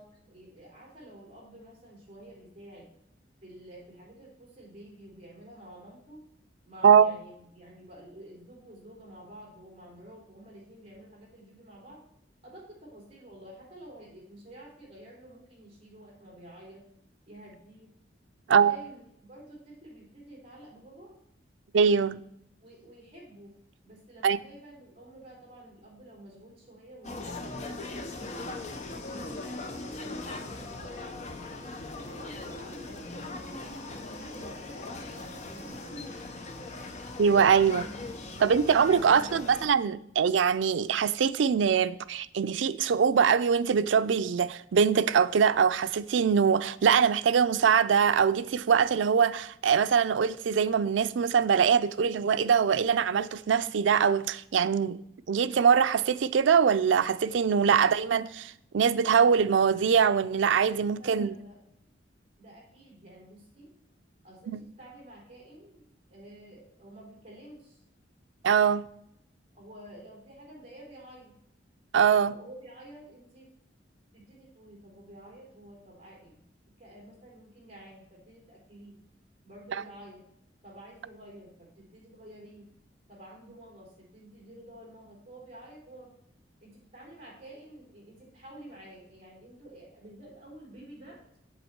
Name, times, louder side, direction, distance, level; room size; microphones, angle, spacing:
voice 1, 0.2-2.9 3.4-6.2 6.6-12.0 12.4-16.9 17.3-17.9 18.5-19.0 19.3-21.2 22.6-23.5 23.8-28.6 29.1-31.2 32.0-36.1 38.4-39.5 61.0-61.6 62.4-63.7 64.2-67.8 69.5-71.3 72.1-73.5 74.1-76.4 76.8-79.0 79.4-80.2 80.6-82.7 83.1-86.1 86.6-91.4, right 1 dB, 30° right, 3.9 m, -50 dB
voice 2, 21.7-22.2 24.2-24.4 37.2-37.9 38.4-55.0 55.3-61.3 64.5-64.6 68.4-68.8 71.9-72.3, right 7 dB, 85° right, 0.4 m, -23 dB
sound 1, 27.0-39.7, left 2 dB, 40° left, 0.8 m, -39 dB
8.1 x 7.2 x 4.5 m
head